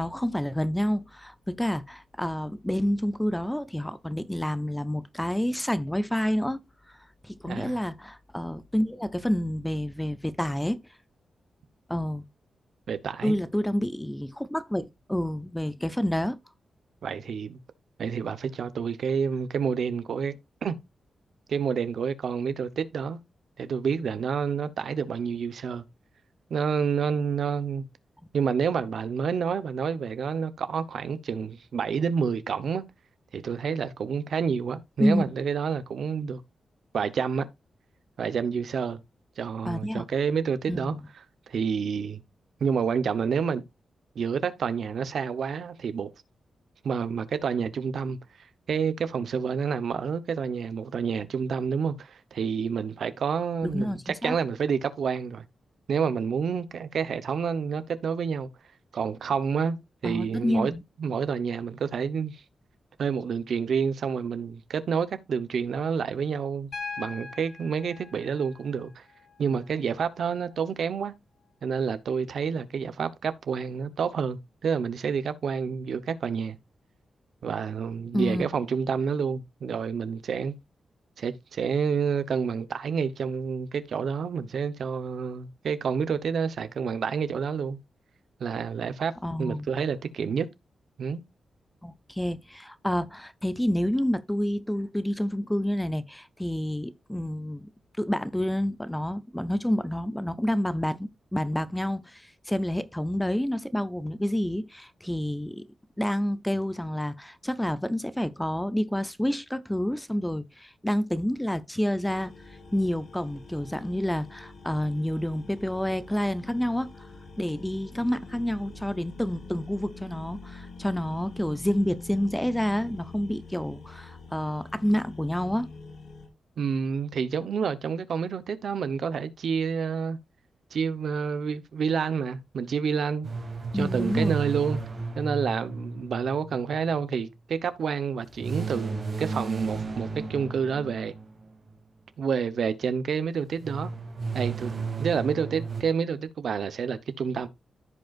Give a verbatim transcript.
đó không phải là gần nhau. Với cả ờ, bên chung cư đó thì họ còn định làm là một cái sảnh wifi nữa, thì có nghĩa À, là ờ, tôi nghĩ là cái phần về về về tải ấy, ờ, về tôi tải. là tôi đang bị khúc mắc về ừ, về cái phần đó. Vậy thì vậy thì bà phải cho tôi cái cái model của cái cái model của cái con MetroTik đó, để tôi biết là nó nó tải được bao nhiêu user. Nó nó nó Nhưng mà nếu mà bạn mới nói bà nói về nó nó có khoảng chừng bảy đến mười cổng á, thì tôi thấy là cũng khá nhiều á. Ừ. Nếu mà cái đó là cũng được vài trăm á, vài trăm user cho À thế cho à? cái Ừ. MetroTik đó. Thì nhưng mà quan trọng là nếu mà giữa các tòa nhà nó xa quá thì buộc, mà mà cái tòa nhà trung tâm, cái cái phòng server nó nằm ở cái tòa nhà một tòa nhà trung tâm đúng không, thì mình phải có Đúng rồi, mình chính chắc chắn xác. là mình phải đi cấp quan rồi, nếu mà mình muốn cái, cái hệ thống nó, nó kết nối với nhau. Còn không á Ờ, thì tất mỗi nhiên. mỗi tòa nhà mình có thể thuê một đường truyền riêng, xong rồi mình kết nối các đường truyền đó lại với nhau bằng cái mấy cái thiết bị đó luôn cũng được. Nhưng mà cái giải pháp đó nó tốn kém quá, cho nên là tôi thấy là cái giải pháp cấp quang nó tốt hơn, tức là mình sẽ đi cấp quang giữa các tòa nhà và Ừ. về cái phòng trung tâm đó luôn, rồi mình sẽ sẽ sẽ cân bằng tải ngay trong cái chỗ đó, mình sẽ cho cái con micro:tik đó xài cân bằng tải ngay chỗ đó luôn, là giải pháp Ờ. mình tôi thấy là tiết kiệm nhất. Ừ. Ok. Ờ, thế thì nếu như mà tôi tôi tôi đi trong chung cư như này này thì ừm, tụi bạn tôi, bọn nó bọn nói chung bọn nó bọn nó cũng đang bàn bạc bàn bạc nhau xem là hệ thống đấy nó sẽ bao gồm những cái gì ấy. Thì đang kêu rằng là chắc là vẫn sẽ phải có đi qua switch các thứ, xong rồi đang tính là chia ra nhiều cổng, kiểu dạng như là ờ, nhiều đường pê pê ô e client khác nhau á, để đi các mạng khác nhau cho đến từng từng khu vực, cho nó cho nó kiểu riêng biệt riêng rẽ ra á, nó không bị kiểu ờ, ăn mạng của nhau á. Ừm, thì giống là trong cái con micro:tik đó mình có thể chia ờ, chia ờ, vi- vi lan, mà mình chia vi lan Ừ, cho từng đúng cái rồi. nơi luôn, cho nên là bà đâu có cần phải ấy đâu. Thì cái cấp quan và chuyển từ cái phòng một một cái chung cư đó về về về trên cái micro:tik đó. Đây tôi tức là micro:tik cái micro:tik của bà là sẽ là cái trung tâm,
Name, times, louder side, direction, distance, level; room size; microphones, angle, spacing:
voice 1, 0.0-6.6 7.2-10.8 11.9-12.2 13.2-16.4 35.0-35.3 39.6-40.1 40.7-41.0 53.6-54.4 60.0-60.8 78.1-78.5 89.2-89.7 91.8-97.7 98.0-105.6 106.0-117.1 117.4-125.7 133.7-134.4, equal, 5° left, 0.4 m, -28 dB
voice 2, 7.4-7.8 12.9-13.3 17.0-17.6 18.0-20.7 21.5-23.2 23.6-25.8 26.5-27.9 28.3-32.8 33.3-36.4 36.9-37.5 38.2-39.0 39.4-40.9 41.5-42.2 42.6-43.6 44.1-46.1 46.8-48.2 48.7-55.4 55.9-58.5 58.9-59.8 60.0-60.7 61.0-62.4 63.0-66.7 67.0-69.0 69.4-71.1 71.6-76.6 77.4-80.5 81.2-87.8 88.4-89.1 89.4-90.5 91.0-91.2 126.6-130.2 130.7-133.3 133.7-134.8 135.2-141.1 142.2-143.9 144.3-144.7 145.0-147.5, right 6 dB, 60° right, 0.8 m, -29 dB
Piano, 66.7-70.7 72.3-72.4, left 4 dB, 55° left, 1.6 m, -42 dB
sound 1, 112.0-126.3, left 3 dB, 75° left, 2.8 m, -45 dB
sound 2, 133.2-136.8 138.4-141.5 143.6-145.8, right 4 dB, 35° right, 1.5 m, -33 dB
14.5 x 5.2 x 2.4 m
wide cardioid pair, 170°, 0 cm